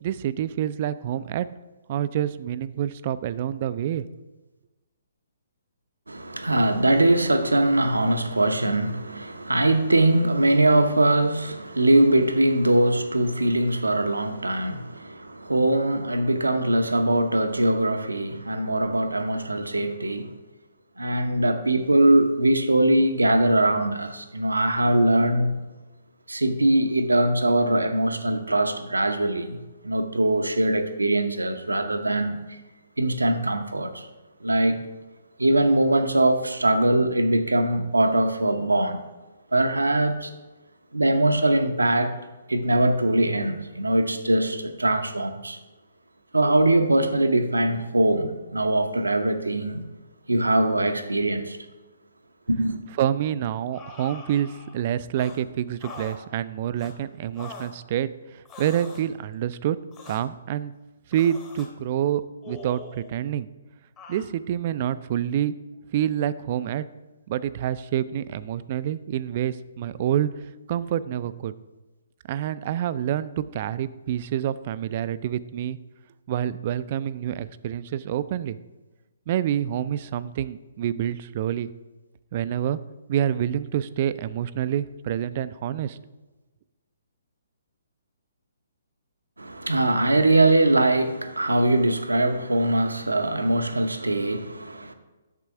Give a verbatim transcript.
This city feels like home at or just meaningful stop along the way. Uh, that is such an honest question. I think many of us live between those two feelings for a long time. Home, it becomes less about uh, geography and more about emotional safety. And uh, people, we slowly gather around us. You know, I have learned city, it earns our emotional trust gradually, you know, through shared experiences rather than instant comforts. Like even moments of struggle, it become part of a bond. Perhaps the emotional impact it never truly ends. You know, it's just transforms. So, how do you personally define home now after everything you have experienced? For me now, home feels less like a fixed place and more like an emotional state where I feel understood, calm, and free to grow without pretending. This city may not fully feel like home yet, but it has shaped me emotionally in ways my old comfort never could. And I have learned to carry pieces of familiarity with me while welcoming new experiences openly. Maybe home is something we build slowly whenever we are willing to stay emotionally present and honest. Uh, I really like how you describe home as uh, emotional state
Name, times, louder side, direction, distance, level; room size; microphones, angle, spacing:
voice 1, 0.0-1.5 1.9-4.0 53.0-58.1 58.6-59.8 60.1-60.7 61.1-63.5 64.1-65.5 65.9-66.8 67.3-70.3 70.7-71.5 72.3-75.8 76.3-78.6 79.3-81.7 82.3-82.8 83.1-86.0, right 10 dB, 40° right, 0.3 m, -27 dB
voice 2, 6.1-20.3 21.0-25.6 26.3-29.6 29.8-32.6 33.0-34.1 34.4-34.8 35.4-39.0 39.5-40.3 40.9-42.2 42.5-45.6 46.3-49.8 50.3-51.6 52.5-52.8 89.4-94.9, right 1 dB, 85° right, 0.7 m, -22 dB
sound 1, 53.7-54.8 55.2-55.4 55.8-56.2 56.8-56.9 57.4-57.8 58.5-59.1 59.9-60.2 61.1-61.7 62.4-63.2 64.0-64.3, left 3 dB, 25° left, 1.1 m, -43 dB
8.3 x 6.6 x 3.6 m
figure-of-eight pair, 130°, 0 cm